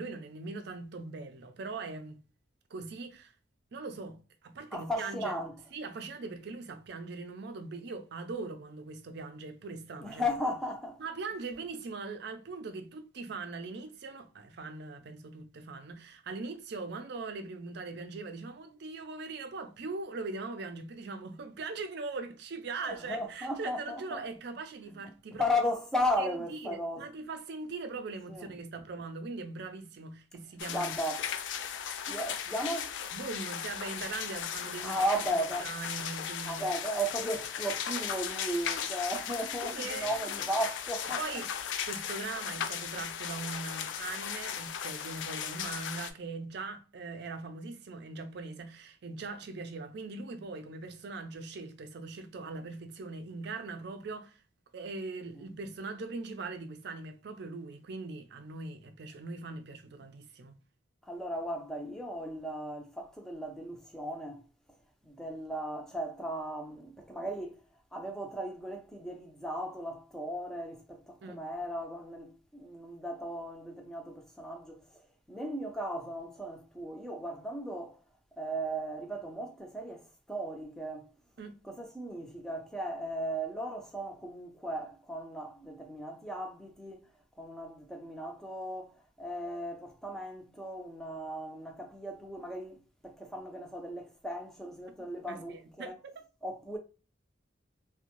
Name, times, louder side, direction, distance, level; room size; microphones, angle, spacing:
voice 1, 0.0-2.2 2.7-3.3 3.7-5.4 5.7-10.5 11.0-25.5 26.2-31.0 33.1-35.2 35.6-36.7 39.6-40.3 41.2-41.5 41.9-54.4 54.7-60.6 71.2-71.4 81.4-81.5 95.3-96.1, right 3 dB, 65° right, 0.5 m, -41 dB
voice 2, 4.7-5.5 10.0-11.0 22.8-24.2 25.4-27.0 28.3-28.5 30.7-31.2 32.1-32.9 34.8-35.7 36.4-41.2 55.4-55.5 61.1-64.4 65.0-67.6 67.9-75.0 75.3-78.0 78.4-81.0 81.6-87.1 87.4-88.9 89.2-92.8 93.0-95.9 96.4-96.8, equal, 5° left, 0.5 m, -36 dB
sound 1, 30.6-46.1, left 8 dB, 90° left, 0.3 m, -37 dB
2.6 x 2.1 x 2.9 m
head